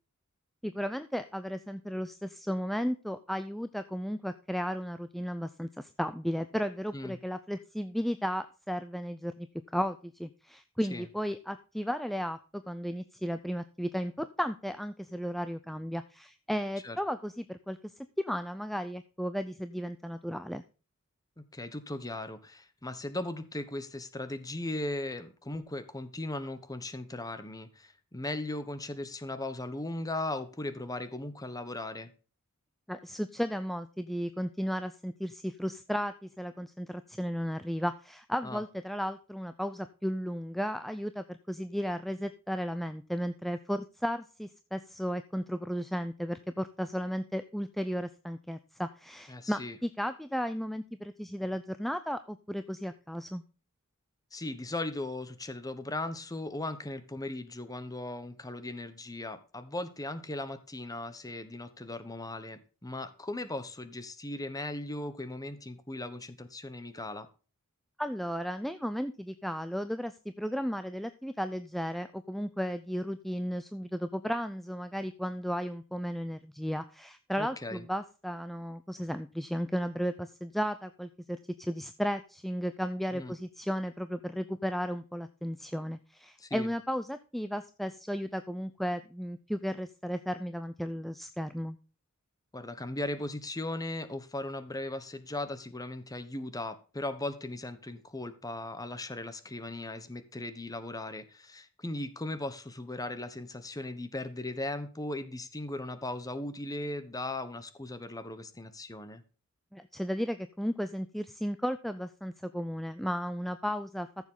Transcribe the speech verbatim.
Sicuramente avere sempre lo stesso momento aiuta comunque a creare una routine abbastanza stabile, però è vero pure Mh, che la flessibilità serve nei giorni più caotici. Quindi sì. puoi attivare le app quando inizi la prima attività importante, anche se l'orario cambia. E Cer prova così per qualche settimana, magari ecco, vedi se diventa naturale. Okay, tutto chiaro. Ma se dopo tutte queste strategie comunque continuo a non concentrarmi, meglio concedersi una pausa lunga oppure provare comunque a lavorare? Eh, succede a molti di continuare a sentirsi frustrati se la concentrazione non arriva. A Ah, volte, tra l'altro, una pausa più lunga aiuta per così dire a resettare la mente, mentre forzarsi spesso è controproducente perché porta solamente ulteriore stanchezza. eh Ma sì. ti capita in momenti precisi della giornata oppure così a caso? Sì, di solito succede dopo pranzo o anche nel pomeriggio quando ho un calo di energia, a volte anche la mattina se di notte dormo male. Ma come posso gestire meglio quei momenti in cui la concentrazione mi cala? Allora, nei momenti di calo dovresti programmare delle attività leggere o comunque di routine subito dopo pranzo, magari quando hai un po' meno energia. Tra Ok, l'altro bastano cose semplici, anche una breve passeggiata, qualche esercizio di stretching, cambiare mm, posizione proprio per recuperare un po' l'attenzione. E sì. una pausa attiva spesso aiuta comunque mm, più che restare fermi davanti allo schermo. Guarda, cambiare posizione o fare una breve passeggiata sicuramente aiuta, però a volte mi sento in colpa a lasciare la scrivania e smettere di lavorare. Quindi come posso superare la sensazione di perdere tempo e distinguere una pausa utile da una scusa per la procrastinazione? Eh, c'è da dire che comunque sentirsi in colpa è abbastanza comune, ma una pausa fatta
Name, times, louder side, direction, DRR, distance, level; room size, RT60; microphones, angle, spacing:
voice 1, 0.6-9.5 9.7-17.8 18.2-20.6 32.9-53.4 68.0-91.8 109.7-114.1, equal, ahead, 10 dB, 0.4 m, -34 dB
voice 2, 21.4-32.1 38.4-38.6 49.3-49.8 54.3-67.3 77.4-77.8 83.1-83.3 86.4-86.7 92.5-109.2, left 2 dB, 15° left, 12 dB, 1.1 m, -38 dB
14.0 x 7.2 x 3.8 m, 0.35 s
head